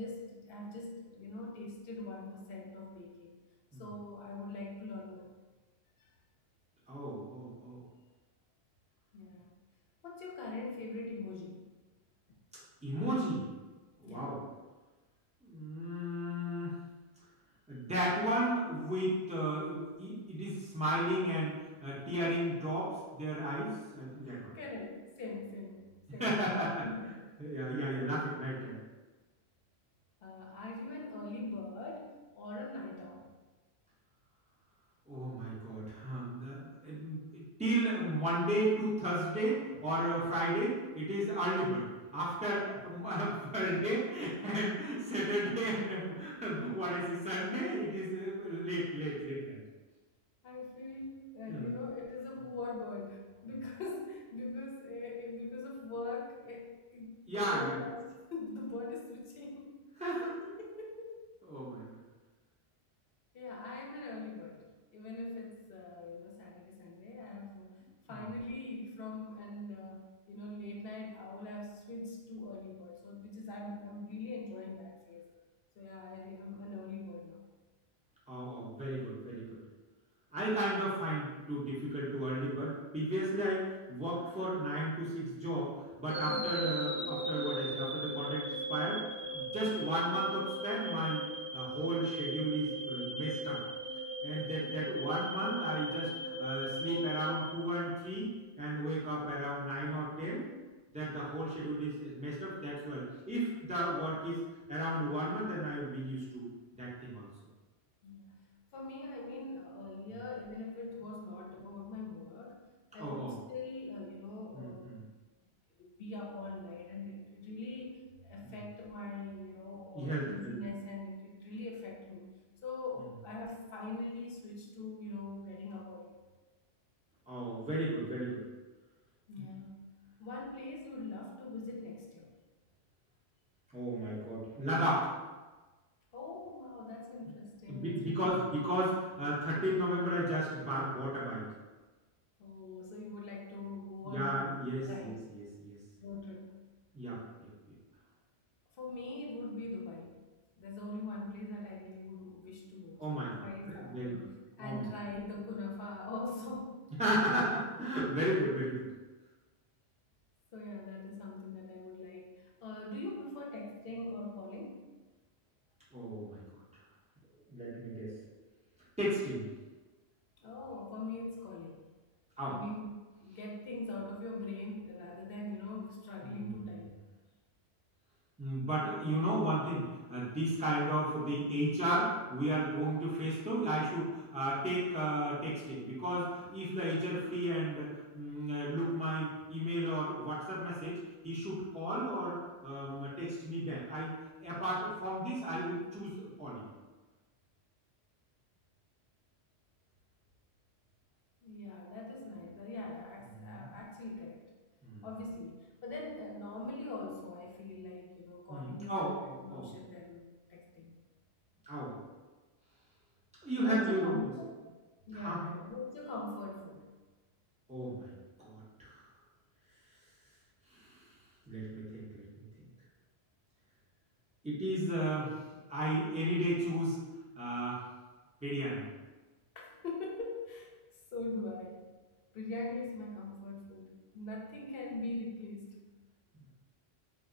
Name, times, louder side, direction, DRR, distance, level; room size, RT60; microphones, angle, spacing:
voice 1, 0.0-3.4 3.8-5.3 9.1-9.5 10.0-11.6 14.0-14.3 24.2-27.2 30.2-32.1 32.4-33.3 42.5-42.8 50.4-59.8 60.1-61.2 63.3-64.7 64.9-67.8 68.1-75.3 75.8-77.4 86.3-86.5 94.5-94.6 108.0-108.3 108.7-112.6 112.9-115.0 115.8-122.3 122.6-126.1 129.3-129.8 130.2-132.3 136.1-138.4 142.4-144.5 144.9-145.1 146.0-146.5 148.7-150.2 150.6-156.8 160.5-164.8 170.4-171.8 172.5-176.9 201.4-204.4 205.0-210.9 213.6-214.6 215.1-216.9 229.5-230.7 231.1-231.8 232.3-235.8, left 2 dB, 65° left, -1 dB, 0.7 m, -43 dB
voice 2, 6.9-7.8 12.8-13.5 14.0-14.4 15.4-16.7 17.7-24.6 26.2-26.8 27.4-28.8 35.1-49.6 51.5-51.7 57.3-57.8 60.0-60.3 61.5-62.0 68.1-68.2 78.3-79.6 80.3-89.0 89.3-91.2 91.5-93.6 94.2-100.4 100.9-104.4 104.7-106.5 106.8-107.3 113.0-113.3 114.5-115.0 118.4-118.6 119.9-120.5 127.3-128.4 129.4-129.5 133.7-135.1 137.7-141.5 144.0-145.8 146.9-147.5 153.0-153.5 153.9-154.2 154.6-154.9 157.0-158.8 165.9-166.6 167.5-168.1 169.0-169.5 172.4-172.5 176.2-176.5 178.4-194.1 194.4-196.6 203.3-203.7 204.8-205.1 208.5-209.7 211.7-212.0 213.4-214.3 215.1-215.5 217.7-218.1 218.4-219.0 220.7-221.1 221.5-222.2 224.4-225.3 225.7-227.0 227.4-227.8 228.4-228.8, right 1 dB, 10° right, -8 dB, 0.7 m, -35 dB
sound 1, 86.1-98.2, right 1 dB, 80° right, 0.9 m, -38 dB
2.3 x 2.1 x 3.7 m, 1.2 s
omnidirectional pair, 1.1 m